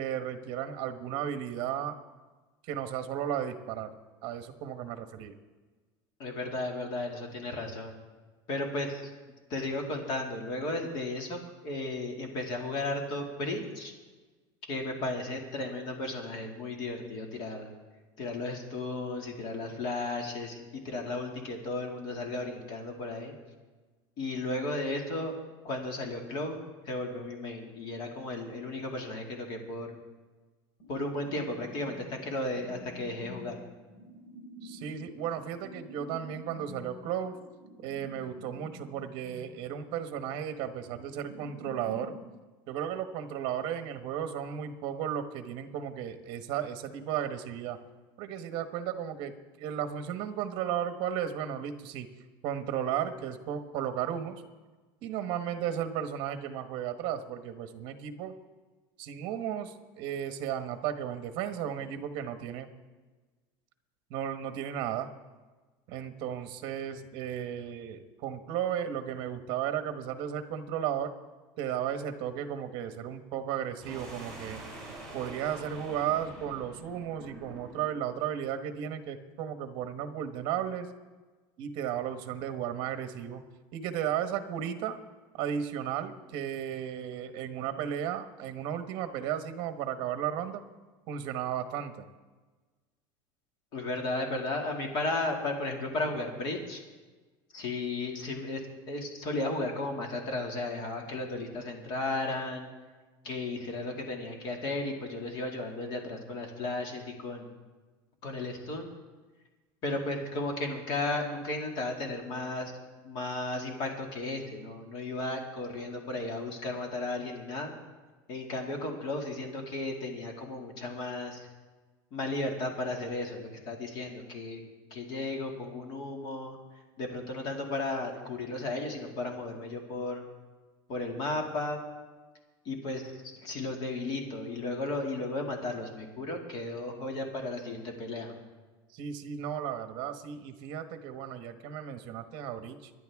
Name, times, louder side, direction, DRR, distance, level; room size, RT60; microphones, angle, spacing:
voice 1, 0.0-2.0 2.7-3.9 4.2-5.3 34.6-37.4 37.8-42.1 42.7-47.8 48.2-52.1 52.4-54.4 55.0-58.4 59.0-62.7 64.1-65.1 65.9-71.1 71.6-74.6 75.1-80.9 81.6-83.4 83.7-85.0 85.3-90.6 91.1-92.1 138.9-142.9, right 9 dB, 50° right, 9 dB, 1.1 m, -34 dB
voice 2, 6.2-8.0 8.5-9.1 9.5-13.9 14.7-17.7 18.2-23.3 24.2-25.3 25.6-26.6 26.8-30.0 30.9-33.6 93.7-96.8 97.5-102.7 103.2-107.5 108.2-108.9 109.8-112.7 113.0-117.7 118.3-121.5 122.1-124.6 124.9-126.6 127.0-130.3 130.9-131.9 132.7-138.3, left 2 dB, 45° left, 2 dB, 2.3 m, -34 dB
sound 1, 30.8-42.2, equal, 65° left, 4.1 m, -49 dB
sound 2, 73.8-78.1, right 2 dB, 5° left, 4.2 m, -45 dB
23.5 x 10.5 x 3.6 m, 1.3 s
cardioid pair, 175°, 11 cm